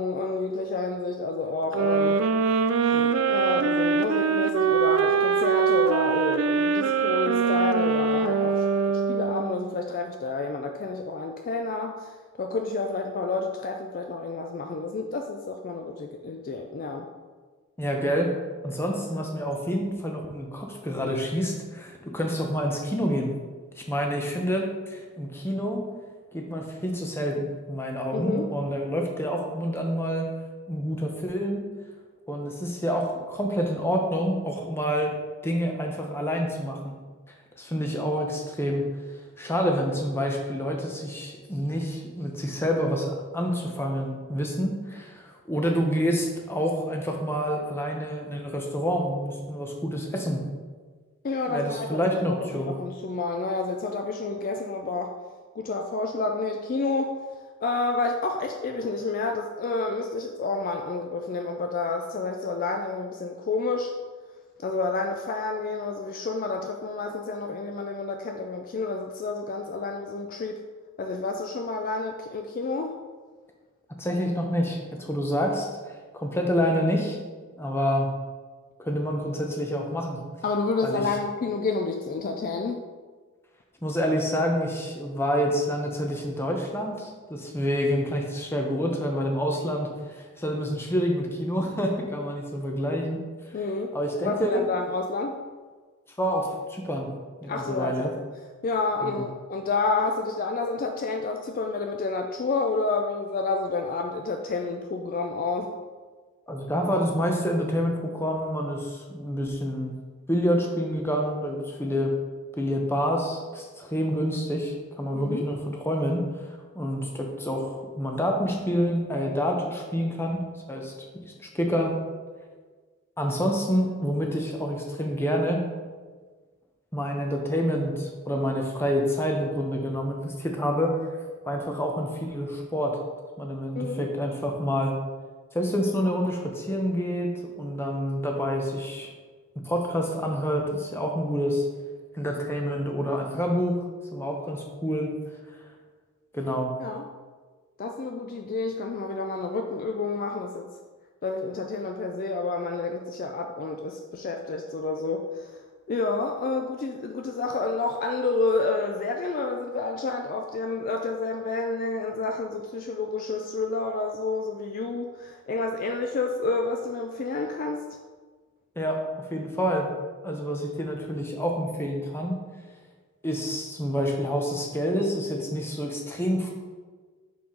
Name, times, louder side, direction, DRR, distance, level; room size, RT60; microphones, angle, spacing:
voice 1, 0.0-2.2 2.9-8.6 9.1-17.1 28.1-28.5 51.2-55.2 55.6-57.1 57.6-63.9 64.6-70.5 71.0-73.0 80.4-82.8 93.5-94.0 94.2-95.4 97.5-98.1 98.6-105.7 115.1-115.5 133.8-134.1 146.8-147.0 147.8-150.7 151.2-155.5 155.9-167.8, left 3 dB, 40° left, 4 dB, 0.3 m, -29 dB
sound 1, 1.7-9.7, right 6 dB, 80° right, 0.4 m, -23 dB
voice 2, 17.8-18.3 18.6-23.3 23.8-25.8 26.3-30.3 30.7-31.6 32.3-35.2 35.4-36.9 37.6-38.8 39.4-50.4 51.5-52.7 74.0-77.2 77.6-78.1 78.8-80.2 80.8-81.0 83.8-93.2 93.9-94.6 96.2-97.1 97.4-98.1 99.0-99.2 106.5-109.9 110.3-112.1 112.6-120.9 121.2-122.0 123.2-125.7 126.9-131.2 131.5-133.0 133.4-135.0 135.5-137.3 137.6-139.1 139.6-141.7 142.1-143.8 144.1-145.1 146.3-146.7 168.8-169.9 170.2-172.4 173.2-176.5, equal, 10° left, 1 dB, 0.8 m, -28 dB
5.5 x 4.6 x 3.7 m, 1.4 s
head